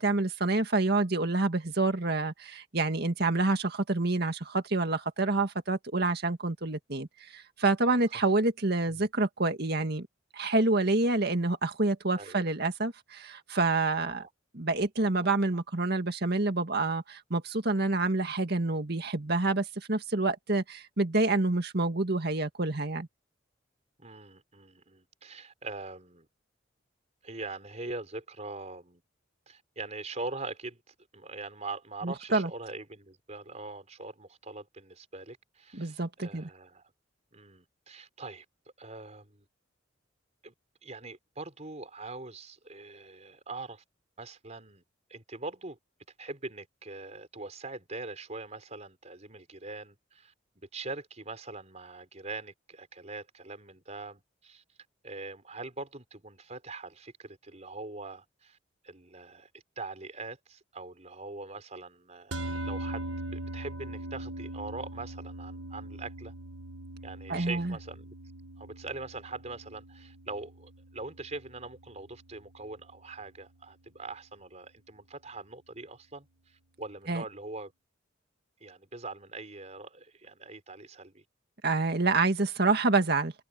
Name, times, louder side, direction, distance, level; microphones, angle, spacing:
voice 1, 0.0-10.1 10.3-14.3 14.5-23.1 32.0-32.5 35.7-36.5 67.3-67.8 77.1-77.2 81.6-83.3, right 3 dB, 55° right, 2.0 m, -28 dB
voice 2, 24.0-26.3 27.2-29.0 29.5-36.9 37.3-38.4 38.8-39.5 40.4-40.5 40.8-43.8 44.2-44.8 45.1-45.8 46.2-54.6 55.0-58.6 58.8-59.5 59.8-66.3 67.0-68.1 68.6-77.7 78.6-81.2, right 3 dB, 35° right, 4.6 m, -42 dB
sound 1, 62.3-72.8, right 1 dB, 80° right, 1.6 m, -41 dB
head